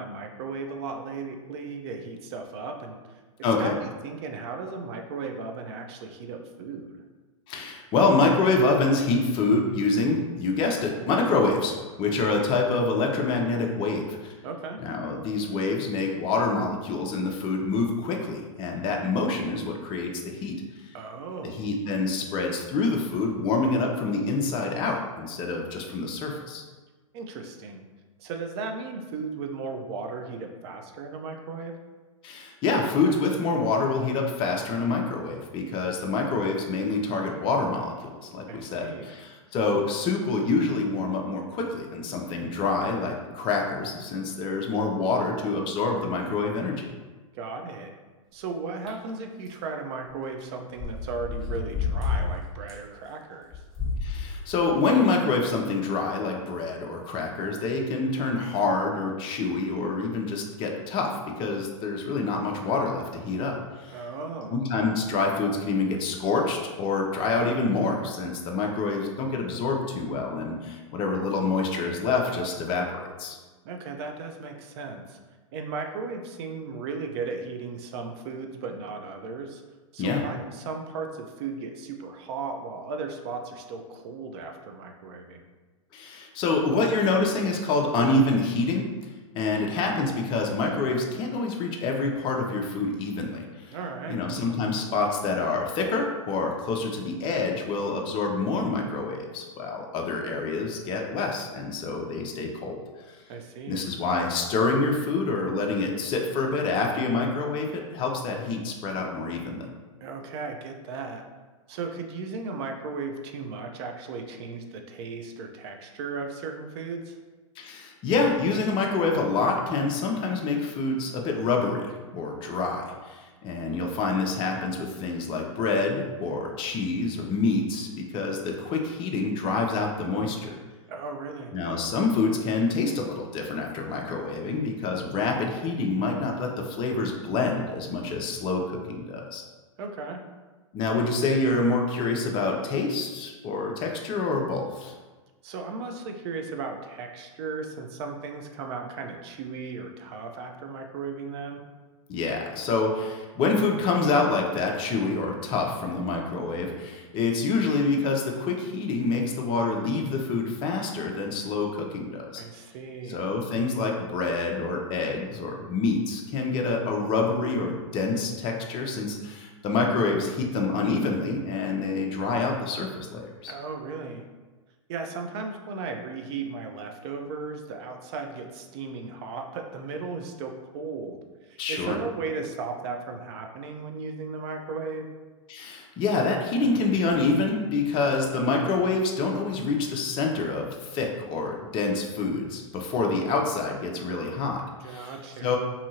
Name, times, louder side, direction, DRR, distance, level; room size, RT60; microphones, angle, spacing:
voice 1, 0.0-3.2 3.6-7.0 14.4-14.8 20.9-21.6 27.1-27.8 28.2-31.7 38.5-39.1 47.3-47.9 48.3-53.6 63.9-64.6 73.6-75.2 75.5-79.6 79.9-85.5 93.7-94.2 103.3-103.8 110.0-111.2 111.7-117.2 130.9-131.6 139.8-140.2 145.4-151.6 162.4-163.2 173.5-174.3 174.9-185.1 194.8-195.6, right 4 dB, 50° right, 4 dB, 0.4 m, -36 dB
voice 2, 3.4-3.7 7.5-14.3 14.8-20.5 21.4-26.6 32.2-46.9 54.0-64.0 64.5-73.4 80.0-80.2 85.9-88.8 89.3-93.8 94.1-102.8 103.7-109.7 117.6-130.6 131.5-139.4 140.7-144.9 152.1-162.4 163.1-173.5 181.6-182.0 185.5-195.1 195.4-195.6, left 3 dB, 30° left, 2 dB, 0.4 m, -27 dB
sound 1, 48.9-49.0 49.5-49.6 50.4-50.5 50.8-52.3 52.7-52.8 53.5-54.3 54.8-54.9 55.5-55.6, left 5 dB, ahead, 1.1 m, -29 dB
2.7 x 2.6 x 2.7 m, 1.3 s
hypercardioid pair, 105°, 17 cm